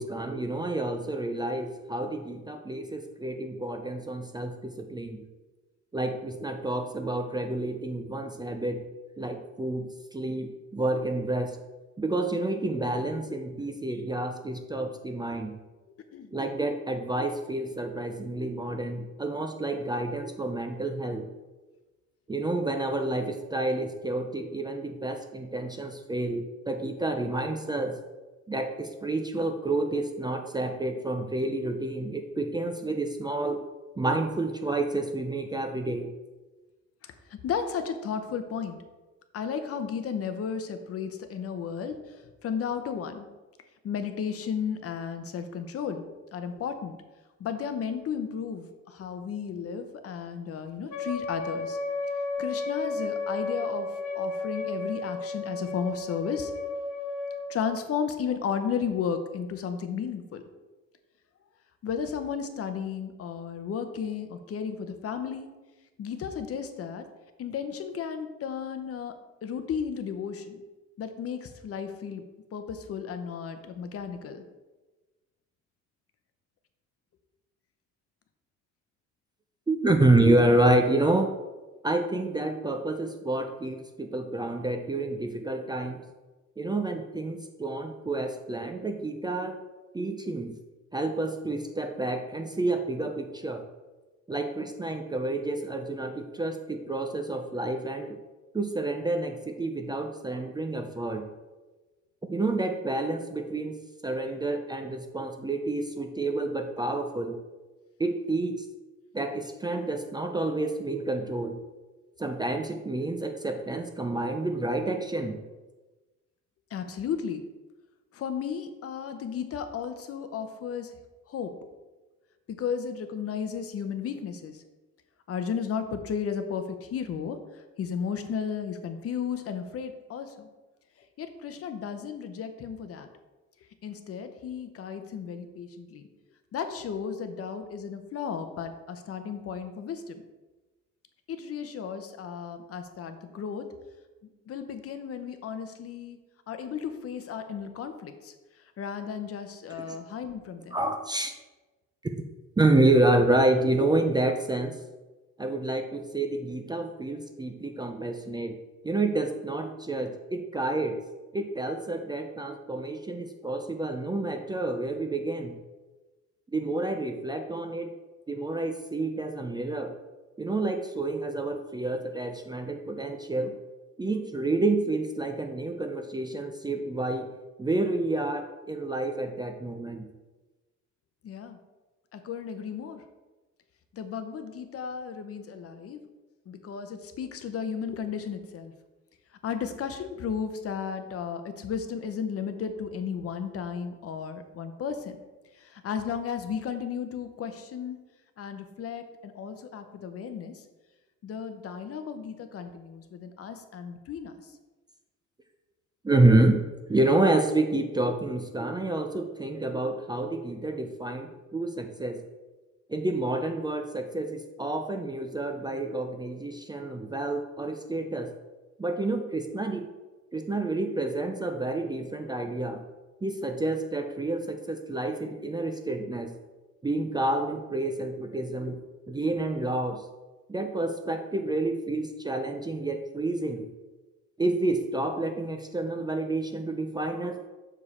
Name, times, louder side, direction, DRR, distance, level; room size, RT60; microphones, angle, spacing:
voice 1, 0.0-5.2 5.9-8.8 9.2-11.5 12.0-15.5 16.3-21.3 22.3-27.9 28.5-33.6 34.0-36.1 79.7-81.3 81.8-86.0 86.6-89.6 89.9-90.5 90.9-93.6 94.3-98.2 98.5-101.3 102.3-103.8 104.0-107.4 108.0-108.6 109.1-111.6 112.2-115.4 149.7-150.0 150.7-151.3 152.6-154.7 155.4-158.6 158.8-161.0 161.3-165.6 166.5-167.9 168.3-169.9 170.4-173.5 174.0-177.3 177.6-180.1 206.0-206.6 206.9-212.2 212.9-218.3 218.8-219.8 220.3-222.8 223.2-226.3 226.8-228.7 229.1-230.0 230.5-233.7 234.4-237.4, right 2 dB, 15° right, 5 dB, 0.4 m, -29 dB
voice 2, 37.0-38.8 39.3-43.3 43.8-46.0 46.3-47.0 47.4-51.8 52.4-56.5 57.5-60.4 61.8-65.5 66.0-67.1 67.4-70.6 71.0-72.2 72.5-74.4 116.7-117.4 118.1-120.9 121.3-121.5 122.5-124.6 125.3-130.5 131.2-133.1 133.8-136.1 136.5-140.2 141.3-143.7 144.2-146.2 146.5-148.3 148.8-150.8 181.2-181.6 182.1-183.0 183.9-186.0 186.5-188.7 189.4-195.2 195.5-198.0 198.4-200.6 201.2-204.5, left 7 dB, 50° left, 8 dB, 0.7 m, -34 dB
Wind instrument woodwind instrument, 50.9-57.5, left 3 dB, 75° left, 1.3 m, -33 dB
6.7 x 4.9 x 4.2 m, 1.2 s
cardioid pair, 155°, 29 cm